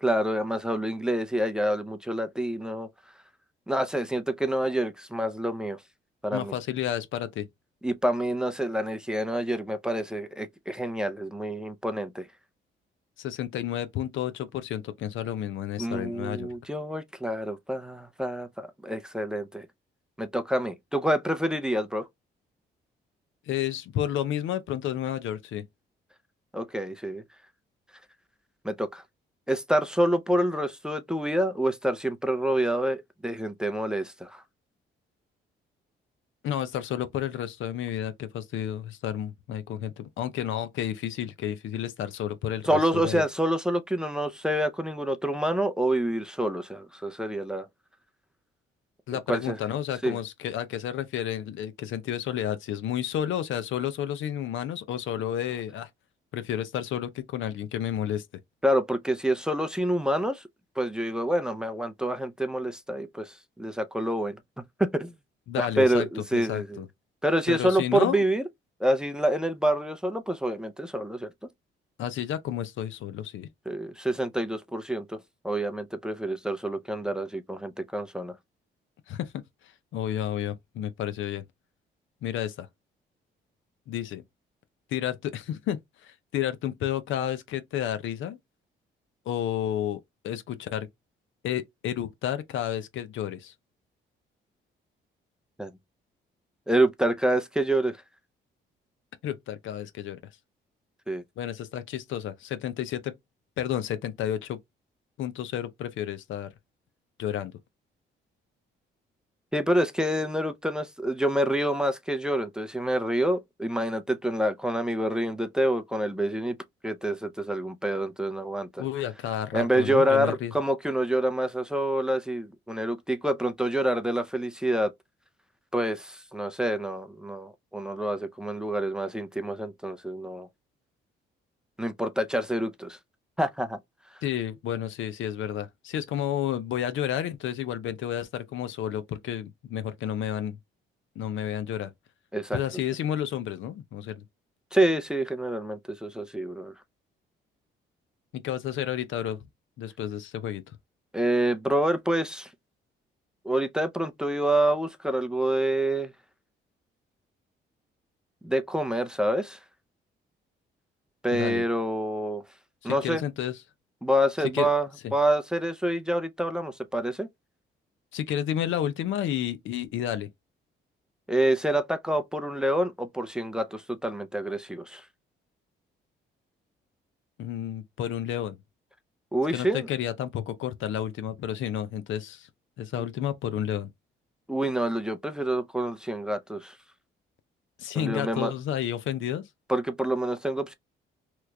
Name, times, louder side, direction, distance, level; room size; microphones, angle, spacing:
voice 1, 0.0-2.9 3.7-5.8 6.2-6.5 7.8-12.3 15.8-19.7 20.2-22.1 26.5-27.2 28.6-29.0 29.5-33.0 33.2-34.4 42.7-47.7 49.3-49.6 50.0-50.2 58.6-60.4 60.8-64.4 64.8-65.1 65.6-66.8 67.2-68.4 68.8-71.3 73.7-75.2 75.4-78.4 95.6-95.7 96.7-98.0 101.1-101.2 109.5-116.6 116.8-118.8 119.5-124.9 125.7-130.5 131.8-133.0 133.4-133.8 142.3-142.6 144.7-146.7 151.1-152.5 153.4-156.1 158.4-159.6 161.2-162.4 162.8-163.2 164.0-167.3 171.3-175.0 179.3-179.9 184.5-186.7 187.9-188.5 189.7-190.7, right 1 dB, 5° right, 0.5 m, -27 dB
voice 2, 6.3-7.5 13.2-16.5 23.5-25.7 36.4-43.3 49.1-55.9 56.3-58.3 65.5-66.1 66.3-66.9 67.5-68.2 72.0-73.5 79.1-79.3 79.9-81.4 82.2-82.7 83.9-84.2 84.9-88.4 89.3-90.9 91.4-93.5 99.2-100.2 101.4-103.1 103.6-104.6 105.2-106.5 107.2-107.5 118.8-120.5 134.2-140.6 141.2-141.9 142.5-144.2 148.3-149.4 149.8-150.6 161.3-161.6 162.8-163.6 164.5-164.7 168.1-170.3 177.4-178.6 179.5-182.5 182.8-183.9 187.8-189.4, left 10 dB, 75° left, 0.6 m, -31 dB
3.1 x 2.4 x 3.2 m
cardioid pair, 90°, 20 cm